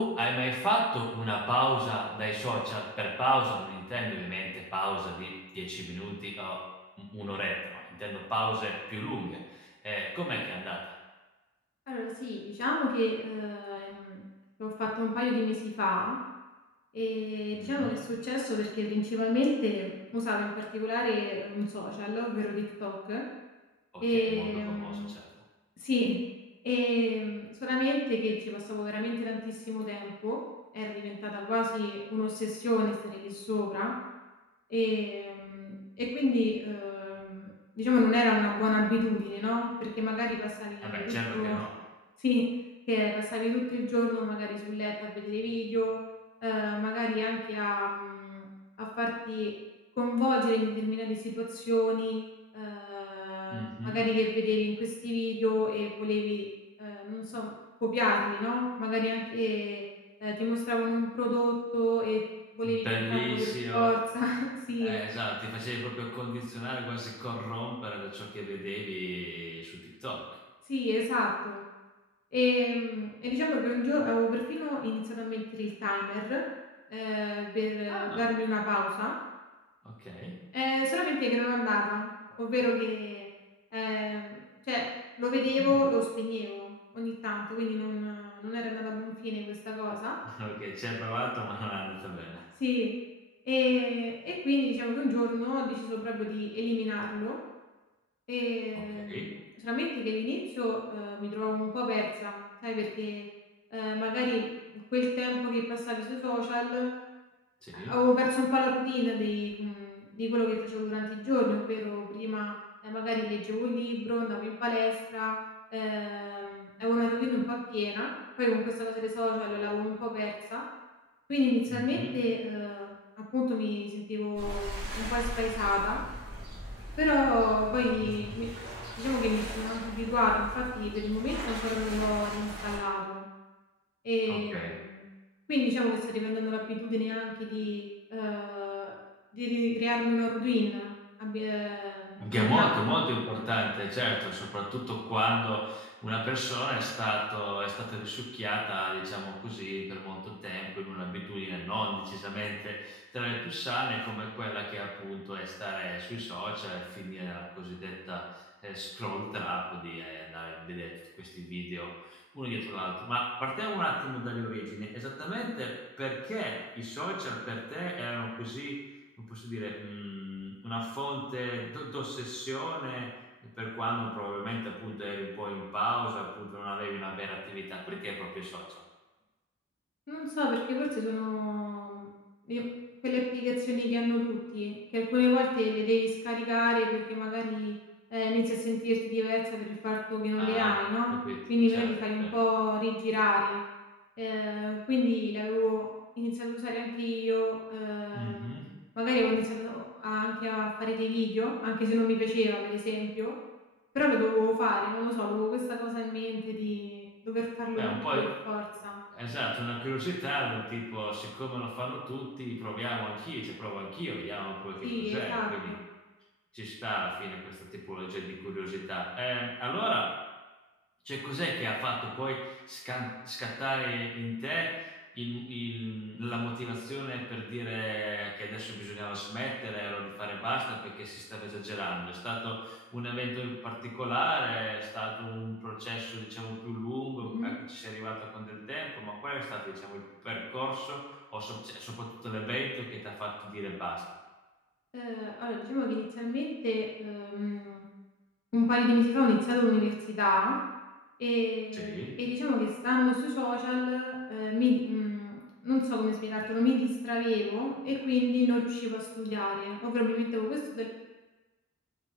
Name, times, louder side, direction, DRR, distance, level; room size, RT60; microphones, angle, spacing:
voice 1, 0.0-6.6 7.0-10.8 17.6-18.0 23.9-25.3 40.8-41.8 53.5-54.0 62.6-63.9 64.8-70.2 77.9-78.2 79.8-80.4 85.6-85.8 90.2-92.5 98.9-99.3 107.6-107.9 121.7-122.2 134.3-134.7 142.2-160.9 161.2-168.8 169.3-173.1 173.4-178.6 190.4-190.8 191.2-191.4 191.7-191.9 192.2-192.3 198.1-198.7 207.8-208.3 209.1-215.7 216.5-220.1 221.0-244.0 251.7-252.1, equal, 5° left, -6 dB, 0.6 m, -35 dB
voice 2, 11.9-14.2 14.6-16.2 16.9-23.2 24.0-25.1 25.8-26.2 26.6-30.4 30.7-33.9 34.7-41.6 42.2-42.5 42.9-46.0 46.4-48.5 48.8-49.5 50.0-52.2 52.5-56.5 56.8-57.5 57.8-59.8 60.2-62.2 62.5-65.0 70.7-71.6 72.3-76.4 76.9-79.2 80.5-82.1 82.4-83.3 83.7-84.4 84.7-84.9 85.2-90.2 92.6-92.9 93.5-97.4 98.3-103.3 103.7-104.5 104.7-106.9 107.8-112.6 112.8-115.4 115.7-118.1 118.4-120.6 121.3-126.0 127.0-128.5 129.0-133.3 134.0-135.0 135.5-138.9 139.3-142.8 180.1-182.1 182.5-182.7 183.0-187.8 188.1-191.1 191.5-193.6 194.2-195.9 196.2-198.6 199.0-203.4 203.9-209.0 214.8-215.8 237.2-237.5 244.9-247.9 248.5-250.6 251.2-260.9, left 2 dB, 50° left, -1 dB, 0.4 m, -30 dB
sound 1, 124.4-132.8, equal, 55° right, 0.9 m, -39 dB
2.8 x 2.7 x 2.9 m, 1.1 s
head